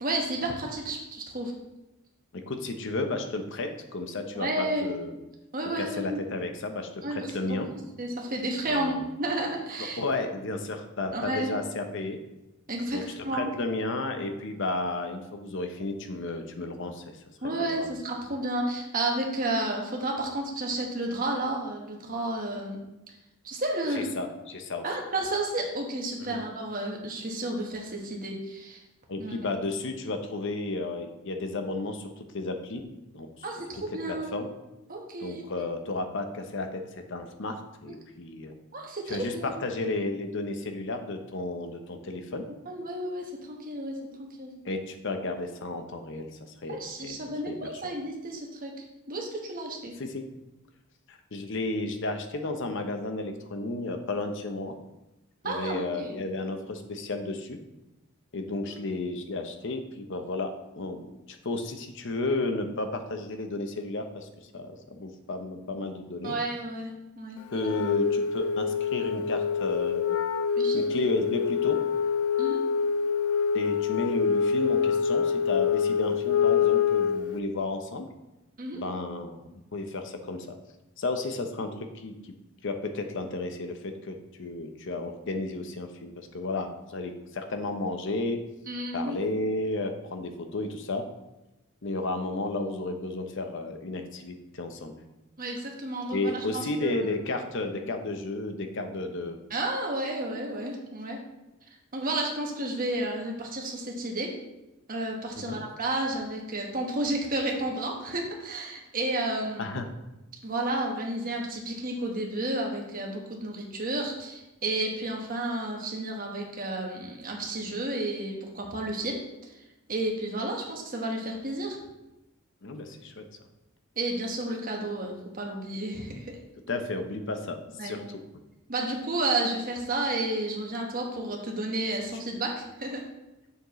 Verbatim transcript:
Ouais, c'est hyper pratique, je, je trouve. Écoute, si tu veux, bah, je te le prête. Comme ça, tu vas pas te, Ouais, ouais, te ouais, casser la tête avec ça. Bah, je te ouais, prête le justement, mien. c'est- ça fait des frais en. Ouais, bien sûr, tu as déjà Ouais, assez à payer. Donc, je te prête le exactement. mien. Et puis, bah, une fois que vous aurez fini, tu me, tu me le rends. Ça ça serait top, Ouais, ça quoi. sera trop bien. Avec, euh, faudra par contre que j'achète le drap là, euh, le drap. euh, Tu sais J'ai le. ça, j'ai ça Ah, aussi. là ça aussi. Ok, super. Mhm. Alors, euh, je suis sûre de faire cette idée. Et puis, bah, Ouais. dessus, tu vas trouver, euh, il y a des abonnements sur toutes les applis, donc Ah, c'est sur trop toutes les bien. plateformes. Ok. Donc, tu n'auras pas à te casser la tête, c'est un smart. Et puis, euh, Ah, c'est tu vas juste trop. partager les, les données cellulaires de ton, de ton téléphone Ah, ouais, ouais, ouais, c'est tranquille, ouais, c'est tranquille. et tu peux regarder ça en temps réel. Ça Ouais, serait, je, je c'est, savais c'est même pas hyper que ça chouette. existait ce truc. D'où est-ce que tu l'as Si, acheté? si. Je l'ai, je l'ai acheté dans un magasin d'électronique euh, pas loin de chez moi. Il y Ah, avait, euh, il y ok. avait un offre spéciale dessus. Et donc, je l'ai, je l'ai acheté. Et puis, bah, voilà. On- tu peux aussi, si tu veux, ne pas partager les données cellulaires parce que ça, ça bouffe pas, pas mal de données. Ouais, ouais, ouais. Que tu peux inscrire une carte, euh, une clé Wifi? U S B plutôt, Mhm. et tu mets le, le film en question. Si tu as décidé un film, par exemple, que vous voulez voir ensemble, Mhm. ben, vous pouvez faire ça comme ça. Ça aussi, ça sera un truc qui, qui, qui va peut-être l'intéresser, le fait que tu, tu as organisé aussi un film. Parce que voilà, vous allez certainement manger, Mhm. parler, euh, prendre des photos et tout ça. Mais il y aura un moment là où vous aurez besoin de faire euh, une activité ensemble. Ouais, exactement. Donc Et voilà, je pense aussi des, des que. cartes, des cartes de jeu, des cartes de, de- Ah, ouais, ouais, ouais, ouais. Donc voilà, je pense que je vais, euh, je vais partir sur cette idée. Euh, partir à la Mhm. plage avec euh, ton projecteur et ton drap. Et euh, voilà, organiser un petit pique-nique au début avec euh, beaucoup de nourriture. Et puis enfin, finir avec euh, un petit jeu et pourquoi pas le film. Et puis voilà, je pense que ça va lui faire plaisir. Ah, bah, c'est chouette ça. Et bien sûr, le cadeau, euh, faut pas l'oublier. Tout à fait, oublie pas ça, Ouais. surtout. Bah, du coup, euh, je vais faire ça et je reviens à toi pour te donner euh, son feedback.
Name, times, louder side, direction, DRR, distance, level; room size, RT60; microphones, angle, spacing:
voice 1, 0.0-1.5 4.3-4.9 5.5-6.2 7.0-7.6 8.0-10.0 11.1-11.5 12.7-13.5 17.4-22.8 23.4-24.1 24.8-28.8 29.2-29.5 33.4-34.4 34.9-35.4 38.7-39.6 42.7-44.5 46.7-48.7 49.1-49.9 55.4-56.2 66.2-67.4 70.6-70.9 72.4-72.6 78.6-78.8 88.7-89.2 95.4-97.0 99.5-101.2 101.9-104.3 104.9-109.7 110.4-119.2 119.9-121.8 124.0-126.4 127.8-128.0 128.7-133.0, right 1 dB, 40° right, 0 dB, 1.3 m, -31 dB
voice 2, 2.3-5.2 5.8-7.7 8.7-9.0 10.0-12.2 12.9-17.2 17.6-17.9 23.9-24.9 26.2-26.4 29.1-32.8 33.1-33.3 34.1-34.5 35.2-38.5 39.1-42.5 44.6-47.2 47.5-47.8 50.0-50.3 51.1-54.8 55.4-57.6 58.3-64.3 64.5-66.4 67.5-70.2 70.7-71.8 73.5-78.1 78.7-80.5 81.0-82.3 82.6-88.4 88.9-91.1 91.8-94.9 96.1-99.4 105.3-105.6 109.6-109.9 122.6-123.2 126.7-128.2, left 2 dB, 60° left, 6 dB, 0.8 m, -33 dB
Wind instrument woodwind instrument, 67.6-77.4, left 6 dB, 75° left, 0.3 m, -26 dB
7.2 x 6.5 x 3.1 m, 0.98 s
head